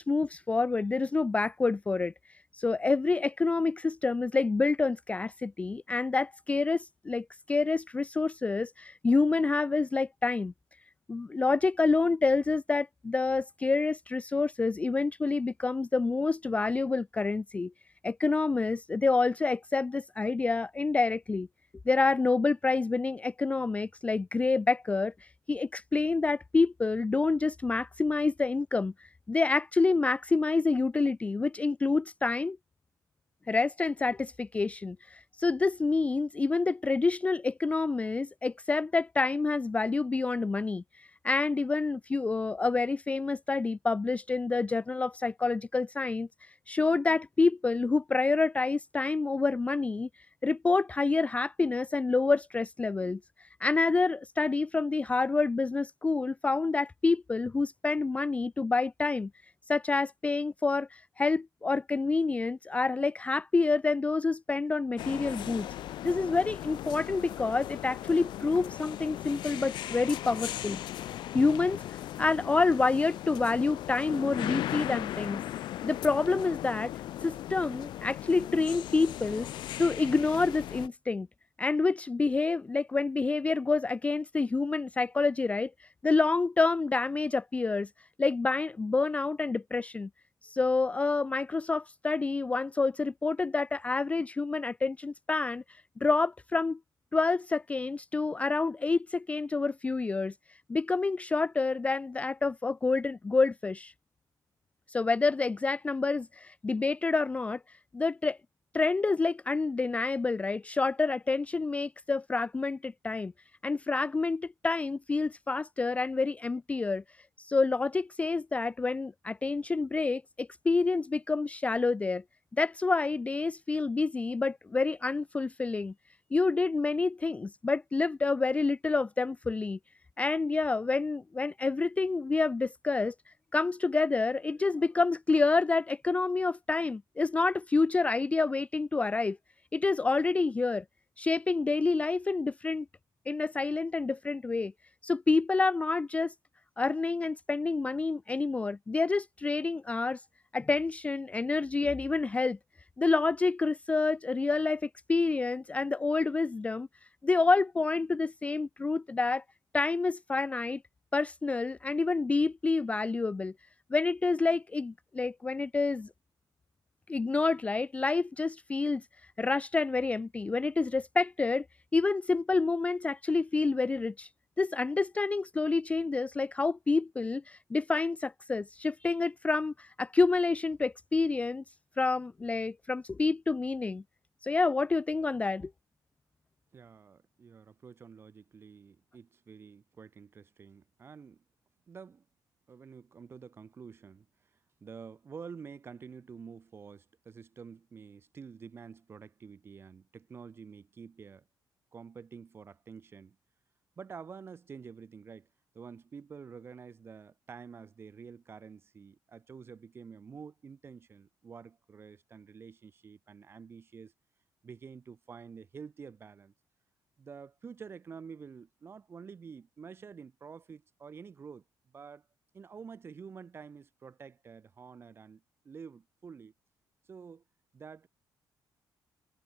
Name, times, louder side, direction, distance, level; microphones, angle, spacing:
voice 1, 0.0-2.1 2.5-10.5 11.1-17.7 18.0-21.5 21.9-32.6 33.5-50.1 50.4-53.2 53.6-59.3 59.7-65.7 66.0-70.8 71.3-75.4 75.8-76.9 77.2-79.5 79.8-81.3 81.6-87.9 88.2-90.1 90.4-95.6 96.0-96.8 97.1-100.3 100.7-103.9 104.9-107.6 107.9-108.4 108.7-113.3 113.6-117.0 117.4-122.2 122.6-125.9 126.3-129.8 130.2-133.1 133.5-139.4 139.7-140.8 141.2-142.9 143.3-144.7 145.0-146.3 146.8-150.2 150.5-152.6 153.0-156.9 157.2-159.4 159.7-160.8 161.1-163.5 163.9-166.1 167.1-169.0 169.4-171.6 171.9-174.3 174.6-181.6 182.0-184.0 184.4-185.7, left 3 dB, 15° left, 0.5 m, -28 dB
sound 1, 65.0-80.9, left 13 dB, 75° left, 1.1 m, -38 dB
voice 2, 186.7-191.4 191.9-192.3 192.7-194.5 194.8-201.5 201.9-203.4 204.0-205.5 205.7-214.1 214.6-216.5 217.2-222.3 222.5-226.5 227.1-227.4 227.7-228.1, right 6 dB, 30° right, 1.9 m, -48 dB
cardioid pair, 165°, 8 cm